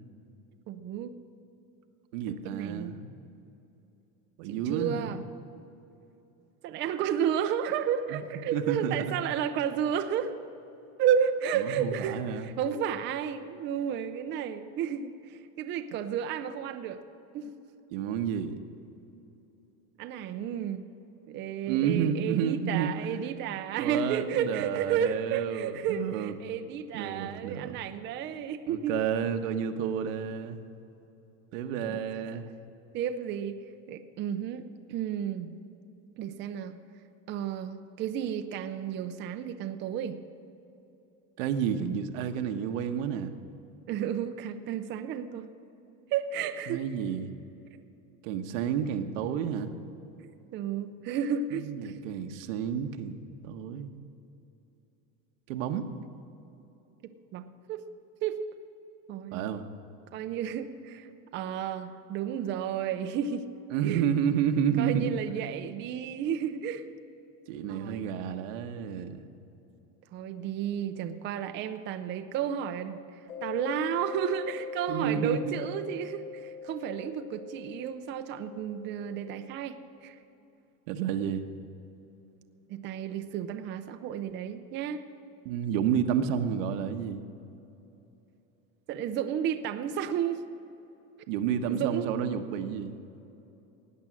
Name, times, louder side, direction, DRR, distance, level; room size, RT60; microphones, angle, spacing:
voice 1, 0.7-1.1 2.3-3.0 4.5-5.2 6.6-10.3 11.0-17.0 17.3-17.5 20.0-20.9 21.3-28.9 31.9-32.2 32.9-35.6 36.2-36.8 37.3-40.2 43.9-45.5 46.1-46.8 50.2-52.1 57.0-57.8 58.2-58.4 59.1-59.4 60.1-63.5 63.8-64.0 64.8-66.8 67.7-68.1 70.1-80.2 82.7-85.0 88.9-90.4 91.7-92.1, right 8 dB, 30° right, 7 dB, 0.5 m, -32 dB
voice 2, 2.1-3.1 4.4-5.1 8.1-8.2 8.5-9.0 11.6-12.5 17.9-18.5 21.7-22.9 23.7-26.3 26.9-27.8 28.7-30.6 31.5-32.5 41.4-43.3 46.7-47.3 48.2-49.7 51.5-53.2 53.4-53.9 55.5-55.9 59.3-59.6 63.7-65.2 67.5-69.2 74.9-75.6 80.9-81.5 85.4-87.2 91.3-92.9, right 8 dB, 85° right, 6 dB, 1.2 m, -30 dB
Mallet percussion, 73.3-79.7, left 5 dB, 55° left, 1.8 m, -41 dB
17.0 x 9.5 x 6.3 m, 2.9 s
cardioid pair, 160°, 38 cm